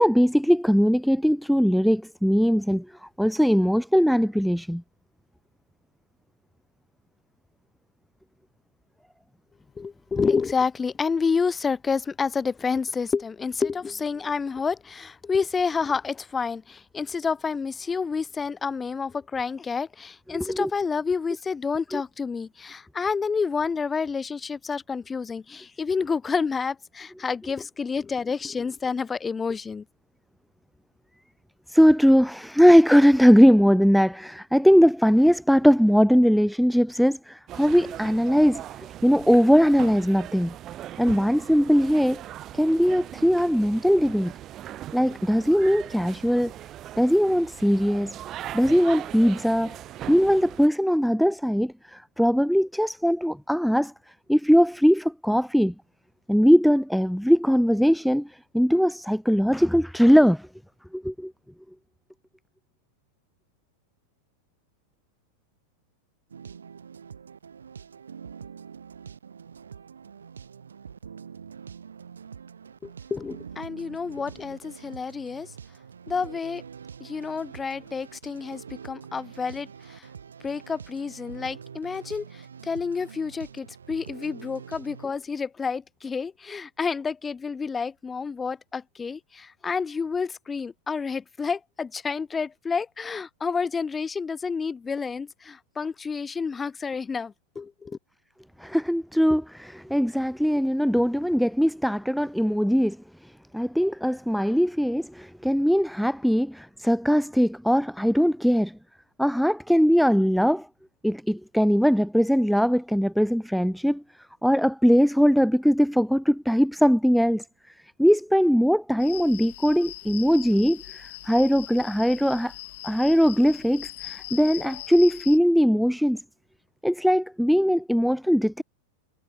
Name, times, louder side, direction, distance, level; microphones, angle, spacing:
voice 1, 0.0-2.9 3.2-4.8 20.5-20.7 21.9-22.0 31.7-38.6 39.0-40.5 41.0-42.2 42.5-44.3 44.9-46.5 47.0-48.1 48.5-49.8 50.1-53.9 54.3-55.7 56.3-60.5 60.9-61.3 98.6-103.0 103.5-108.8 109.2-110.7 111.0-114.0 114.4-117.4 118.0-122.5 122.8-126.2 126.8-128.6, equal, ahead, 0.3 m, -20 dB
voice 2, 9.8-29.8 72.8-75.5 76.1-76.6 77.0-80.1 80.4-98.0, left 5 dB, 15° left, 3.2 m, -29 dB
sound 1, 37.5-50.7, right 13 dB, 30° right, 2.2 m, -40 dB
sound 2, 66.3-85.1, right 7 dB, 70° right, 3.5 m, -44 dB
sound 3, 119.0-125.4, left 19 dB, 50° left, 5.2 m, -41 dB
figure-of-eight pair, 90°, 0 cm